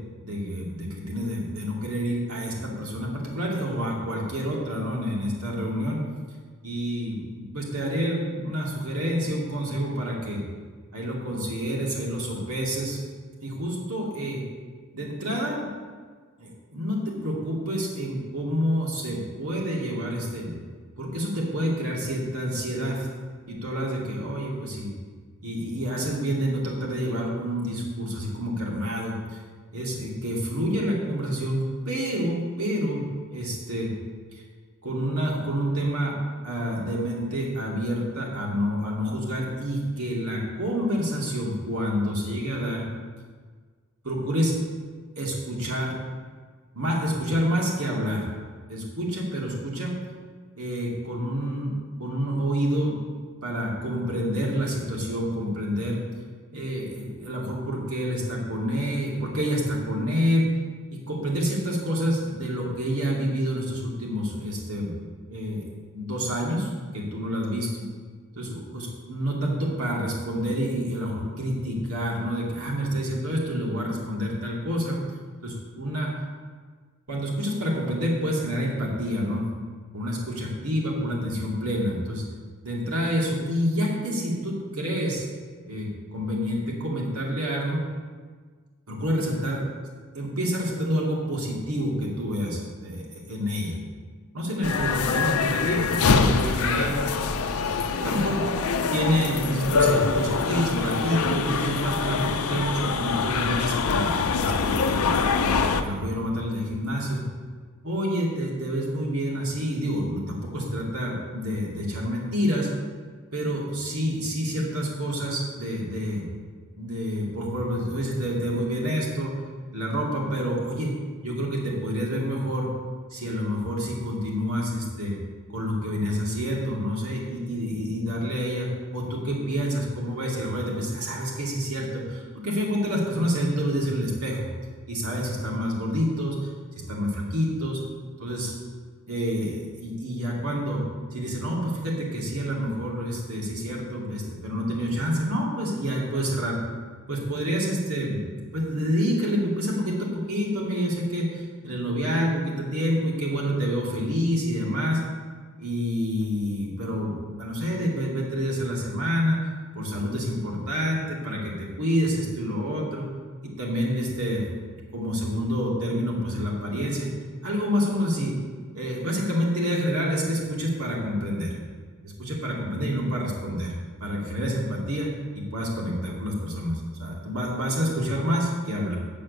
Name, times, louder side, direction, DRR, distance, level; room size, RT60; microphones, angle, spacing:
voice 1, 0.2-6.0 6.6-10.4 10.9-13.0 13.4-14.4 14.9-15.7 16.4-20.6 21.0-23.1 23.5-24.9 25.4-29.4 29.7-33.9 34.8-36.2 36.4-42.9 44.0-44.6 45.2-45.9 46.7-48.3 48.7-49.9 50.6-51.7 52.0-52.9 53.4-56.0 56.5-60.6 60.9-65.0 65.3-65.6 65.9-67.8 68.4-75.0 75.4-76.2 77.1-79.5 79.9-82.2 82.6-85.3 85.7-87.9 88.9-89.6 90.1-93.8 94.3-97.0 98.0-98.4 98.9-107.2 107.8-112.7 113.3-116.3 116.8-119.3 119.7-121.0 121.2-122.7 123.1-125.2 125.5-134.5 134.9-136.5 136.9-137.8 138.2-138.5 139.1-140.8 141.1-146.6 147.1-155.0 155.6-159.4 159.7-163.0 163.4-164.4 164.9-167.1 167.4-168.3 168.7-171.6 172.0-173.7 174.0-179.0, equal, 90° right, -3 dB, 2.2 m, -28 dB
sound 1, 94.6-105.8, left 5 dB, 80° left, 0.6 m, -24 dB
8.3 x 5.4 x 6.8 m, 1.5 s
head